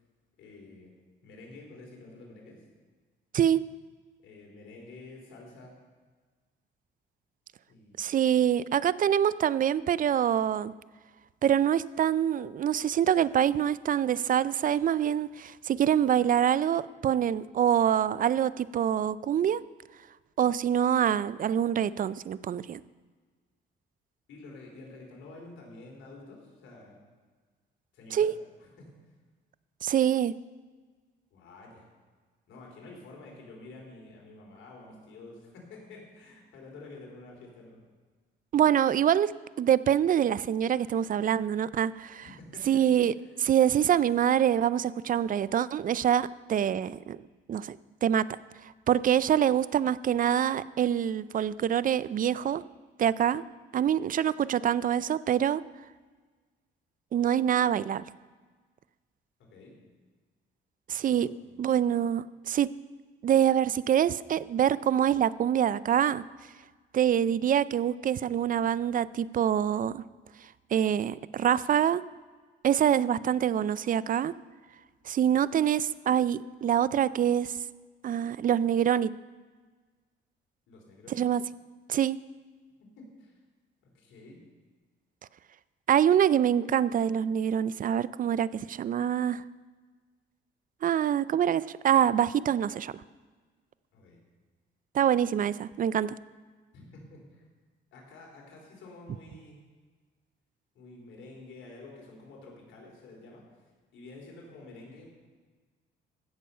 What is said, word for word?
eh, merengue, no sé si conoces los merengues, Sí, eh, merengue, salsa y sí, acá tenemos también, pero, pero no es tan, no sé, siento que el país no es tan de salsa, es más bien, si quieren bailar algo, ponen o algo tipo cumbia, o si no, a algún reggaetón, si no pondrían. y, lo regga- y el reggaetón lo bailan también adultos, o sea, Sí, señoras. sí. Vaya. No, aquí no hay forma de que yo mire a mi, a mi mamá o a mis tíos bailando reggaetón en una fiesta, ¿no? Bueno, igual depende de la señora que estemos hablando, ¿no? Ah, si, si decís a mi madre, vamos a escuchar un reggaetón, ella te, no sé, te mata. Porque a ella le gusta más que nada el folclore viejo de acá. A mí, yo no escucho tanto eso, pero no es nada bailable. Ok. Sí, bueno, sí, de, a ver, si querés eh, ver cómo es la cumbia de acá, te diría que busques alguna banda tipo eh, Ráfaga, esa es bastante conocida acá. Si no tenés, hay la otra que es ah, Los Negroni, Los se Negroni. llama así. Sí, Ok. hay una que me encanta de Los Negronis, a ver cómo era que se llamaba. Ah, ¿cómo era que se llama? Ah, Bajitos no se llama. Ok. Está buenísima esa, me encanta. Acá, acá sí somos muy, muy merengue, hay algo que son como tropicales, se les llama, y vienen siendo como merengue,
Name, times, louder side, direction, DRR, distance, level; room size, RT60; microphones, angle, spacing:
voice 1, 0.4-0.9 1.2-2.6 4.2-5.7 7.7-8.2 24.3-27.0 27.9-28.3 28.6-28.9 31.3-31.9 32.5-37.8 42.2-42.8 43.2-43.4 59.5-59.8 61.0-61.7 80.7-81.2 82.8-83.3 83.8-84.4 93.9-94.2 96.7-97.4 97.9-99.6 100.7-105.1, left 2 dB, 75° left, -1 dB, 3.8 m, -49 dB
voice 2, 3.3-3.7 8.0-10.7 11.4-19.6 20.4-22.8 28.1-28.3 29.8-30.4 38.5-39.3 39.6-42.2 42.7-43.1 43.4-47.2 47.5-48.3 48.9-52.6 53.0-53.4 53.7-55.6 57.1-58.0 60.9-61.3 61.6-62.7 63.2-66.2 66.9-70.0 70.7-72.1 72.6-74.3 75.1-77.5 78.0-79.1 81.1-81.4 81.9-82.2 85.9-89.4 90.8-92.9 94.9-96.2, right 9 dB, 45° right, 18 dB, 0.4 m, -25 dB
16.0 x 6.9 x 5.6 m, 1.4 s
cardioid pair, 90°, 20 cm